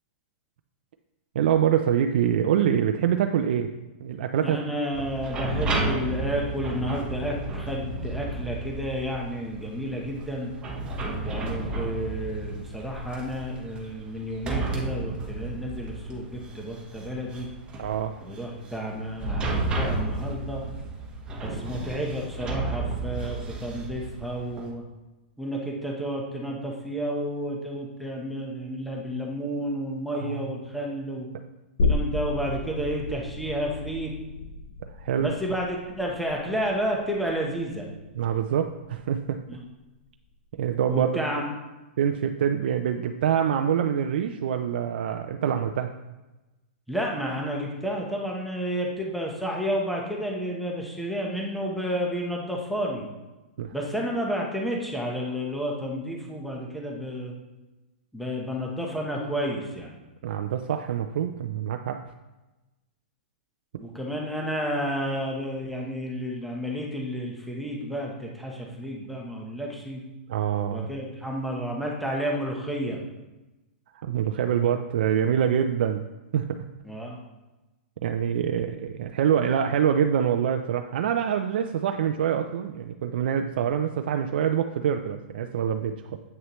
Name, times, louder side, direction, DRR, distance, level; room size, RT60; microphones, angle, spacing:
voice 1, 1.3-3.7 4.0-4.6 17.8-18.1 30.2-30.5 35.0-35.3 38.1-39.4 40.5-41.1 42.0-45.9 53.6-53.7 60.2-62.0 70.3-70.9 74.0-76.0 76.3-76.6 78.0-86.2, right 9 dB, 65° right, 5 dB, 0.5 m, -25 dB
voice 2, 4.4-10.5 11.2-17.5 18.2-20.6 21.4-24.8 25.4-31.3 31.8-34.1 35.2-37.9 39.5-39.6 40.9-41.5 46.9-53.1 53.7-57.3 58.1-59.9 63.8-70.0 70.7-73.0 76.8-77.2, equal, ahead, -2 dB, 1.0 m, -31 dB
sound 1, 4.9-24.7, right 2 dB, 15° right, 1.2 m, -32 dB
sound 2, 31.8-39.1 39.4-39.5, left 3 dB, 85° left, 0.8 m, -32 dB
8.0 x 6.3 x 3.1 m, 1.1 s
hypercardioid pair, 155°, 6 cm